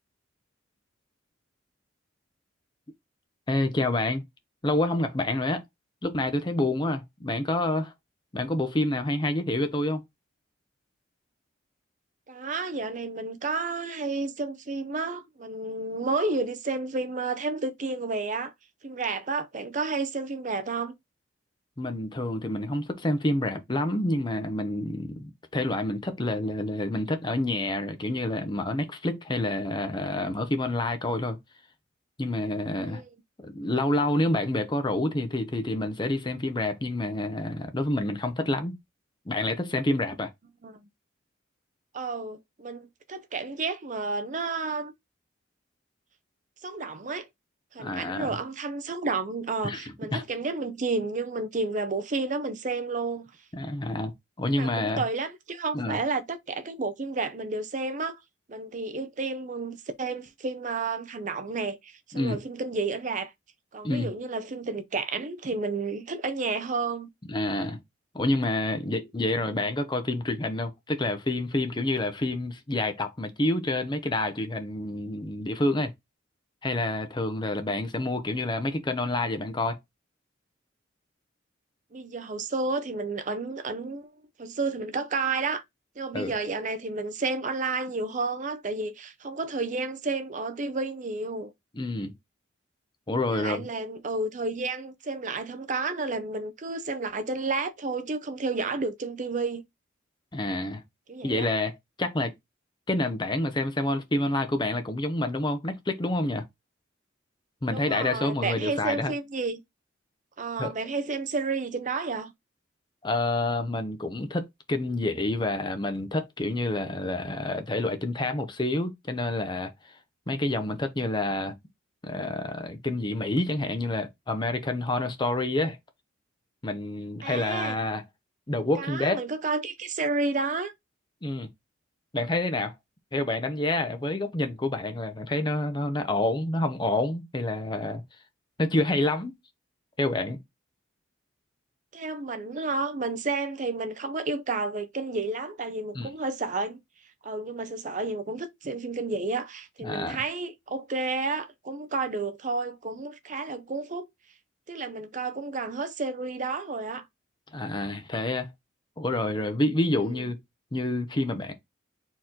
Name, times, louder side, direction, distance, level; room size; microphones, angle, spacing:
voice 1, 3.5-4.2 4.6-5.6 6.0-7.9 8.3-10.0 21.8-31.4 32.2-33.0 33.4-38.7 39.3-40.3 47.8-48.4 49.6-49.8 50.1-50.2 53.5-54.1 54.4-55.0 55.7-56.0 62.1-62.4 63.8-64.1 67.3-67.8 68.1-75.9 76.6-79.8 86.1-86.3 91.7-92.1 93.1-93.7 100.3-100.8 101.2-102.3 102.9-106.4 107.6-109.1 110.6-110.7 113.0-119.7 120.3-121.5 122.0-125.8 126.6-128.0 128.5-129.2 131.2-131.5 132.1-132.7 133.1-138.0 138.6-139.3 140.0-140.4 145.9-146.1 149.8-150.2 157.5-158.5 159.0-160.4 160.7-161.5, left 1 dB, 20° left, 0.6 m, -28 dB
voice 2, 12.3-18.5 18.8-21.0 32.7-33.1 40.6-40.8 41.9-44.9 46.6-47.3 47.7-53.3 54.4-58.2 58.5-63.3 63.7-67.1 69.3-69.7 81.9-84.1 84.4-85.6 86.0-91.5 93.3-99.6 101.1-101.5 107.7-109.6 110.4-112.3 127.2-127.8 128.8-130.7 141.9-146.8 147.2-154.1 154.7-157.1 160.0-160.2, right 3 dB, 40° right, 0.5 m, -31 dB
4.4 x 3.0 x 3.7 m
head